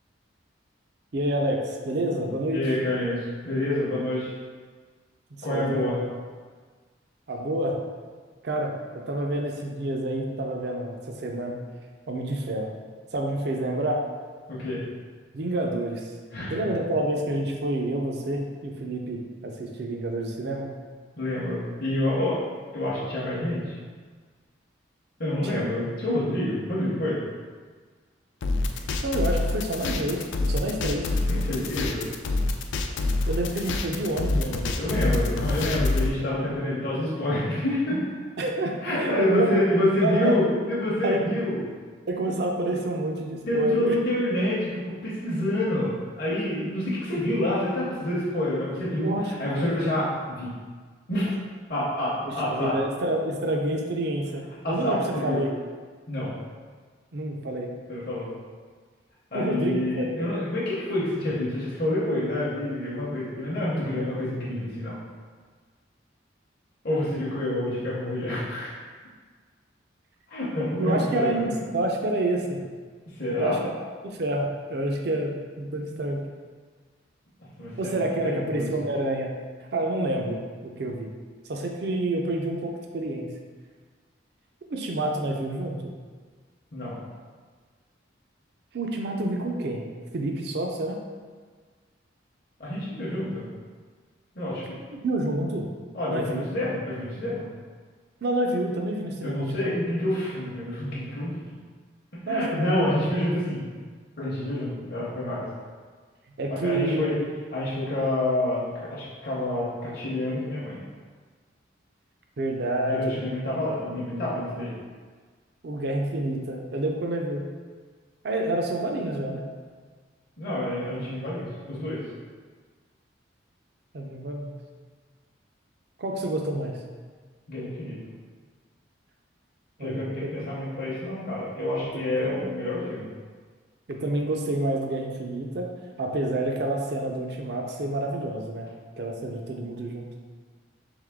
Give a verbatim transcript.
E aí, Alex, beleza? Boa E aí, noite. Carlinhos? Beleza? Boa noite. Tudo Qual é a boa? certo? A boa? Cara, eu tava vendo esses dias aí, tava vendo essa semana Homem de Ferro. Sabe o que me fez lembrar? O quê? Vingadores. Você lembra daquela vez que a gente foi, eu, você e o Felipe assistir Vingadores no cinema? Lembro. E eu, eu acho que tinha mais gente. Eu não Tinha. lembro. Tinha o Rodrigo. Quando que foi? Não, eu acho que foi só nós dois, foi só nós três. Tem certeza? Eu lembro que a gente foi de ontem. Eu lembro. Eu lembro que a gente tava tentando evitar os spoilers. Aí você, você Não, não. viu? E você Aí, viu? aí começou a aparecer um monte de Eu tô na spoiler. internet, tipo, pesquisando. Aí, não sei o que que você viu lá. Você tá precisando de spoiler, mas você Eu viu. acho Aí você vai pensar, vi. Pá, pá, Puxa pá, vida, pá. estra- estraguei a experiência. Eu não lembro se eu Azar, falei. viu? Não. Não falei. Você falou. O Rodrigo, Aí, eu não- mas o que que foi que você tinha visto? Você falou depois, né? Vi alguma coisa. Não é muito grande, alguma coisa incrível assim, não. Ou você viu que eu vou de ferro molhado? Não, eu acho não que era foi. esse. Eu acho que era esse. Eu acho que Será? era o Ferro. Eu acho que era o Tony Stark. Nossa, mas Ou será que era que é apareceu o isso. Homem-Aranha? Cara, eu não lembro o que eu vi. Só sei que eu perdi um pouco de experiência. O Ultimato nós vimos junto? Não. O Ultimato eu vi com quem? Felipe só, será? A gente viu junto. Eu acho. Viu junto? Ó, nós Nós vimos vimos. cinema? Nós vimos cinema? Não, nós vimos, também vi no Eu não cinema. sei o que que eu fui, eu não sei o que que eu vi. Não, acho que Não, a gente viu junto sim. A gente viu junto. Ela foi mais. é A a gente que. foi. A gente foi com a. Acho que ficava lá com a tia e minha mãe. Eu acho que Verdade. ninguém tava lá. Ninguém tava nesse daí. O Guerra Infinita. Eu lembro quando nós vimos. Ah, era só Valinhos já, né? Não, a gente tinha vários. Os dois. Era Valinhos. Qual que você gostou mais? Guerra Infinita. Eu não tenho que pensar muito pra isso, não, cara. Eu acho que é o melhor filme. Eu também gostei mais do Guerra Infinita, apesar daquela cena do Ultimato ser maravilhosa, né? Aquela cena de todo mundo junto.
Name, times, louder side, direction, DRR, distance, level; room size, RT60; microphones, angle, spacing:
voice 1, 1.1-2.6 5.5-5.8 7.3-7.8 8.4-11.6 12.1-12.7 13.1-14.0 15.3-16.1 16.5-20.7 25.4-25.7 29.0-31.2 33.3-34.7 38.4-39.6 40.0-40.4 41.0-41.2 42.1-43.9 49.0-49.3 52.3-55.5 57.1-57.7 59.3-60.1 62.1-62.2 70.8-71.5 71.7-72.6 73.4-73.7 74.0-76.2 77.8-79.3 79.7-80.4 80.8-81.1 81.5-83.3 84.7-85.8 88.7-89.8 90.1-91.0 94.9-95.7 96.1-96.4 98.2-99.7 102.3-103.0 106.4-107.1 112.4-113.1 115.6-117.4 118.2-119.4 123.9-124.5 126.0-126.7 129.8-130.3 131.9-132.5 133.9-135.7 136.0-138.7 139.0-140.1, right 1 dB, 55° right, 2 dB, 0.5 m, -28 dB
voice 2, 2.5-4.3 5.4-6.0 14.5-14.8 16.3-16.7 21.2-22.4 22.7-23.8 25.2-27.2 31.3-32.1 34.8-38.1 38.8-41.6 43.5-50.5 51.1-51.3 51.7-52.7 54.6-55.4 56.1-56.3 57.9-58.3 59.3-65.0 66.8-68.7 70.3-71.5 73.1-73.6 77.6-78.7 86.7-87.0 92.6-93.5 94.3-94.8 95.9-97.5 99.2-101.5 102.3-103.6 104.2-105.4 106.5-107.1 107.5-110.8 112.9-114.7 120.4-122.0 127.5-128.0 129.8-133.1, left 1 dB, 50° left, -8 dB, 0.8 m, -28 dB
sound 1, 28.4-36.1, left 2 dB, 70° left, 0.3 m, -26 dB
3.6 x 3.1 x 3.5 m, 1.5 s
head